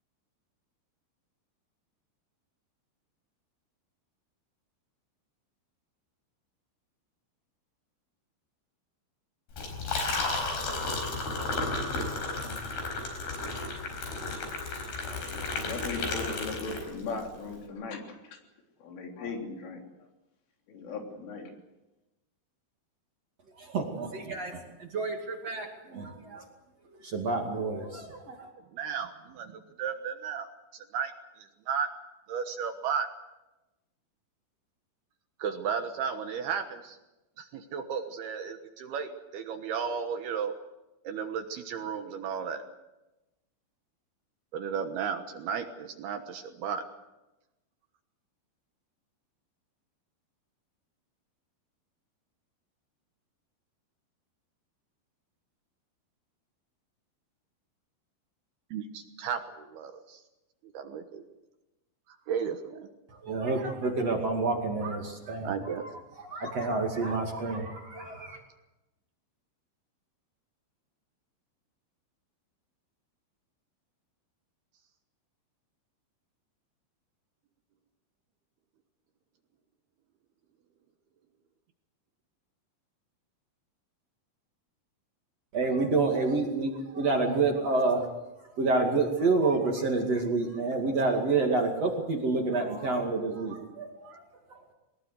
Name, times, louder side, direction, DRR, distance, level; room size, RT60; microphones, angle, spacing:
Liquid, 9.5-17.2, left 3 dB, 55° left, 6.2 m, -33 dB
voice 1, 15.1-18.4 18.8-19.8 20.7-21.5, left 4 dB, 85° left, 2 dB, 5.9 m, -38 dB
voice 2, 23.6-26.5 26.9-28.5 63.1-65.5 65.8-65.9 66.2-68.4 85.5-88.2 88.5-94.2 94.5-94.6, right 3 dB, 40° right, 2 dB, 2.7 m, -29 dB
voice 3, 28.7-31.1 31.4-31.9 32.3-33.1 35.4-37.0 37.4-40.5 41.0-42.6 44.5-46.8 58.7-60.2 60.6-61.2 62.3-62.9 65.4-65.8, right 7 dB, 65° right, 7 dB, 2.8 m, -34 dB
22.0 x 20.5 x 8.1 m, 1.0 s
omnidirectional pair, 5.5 m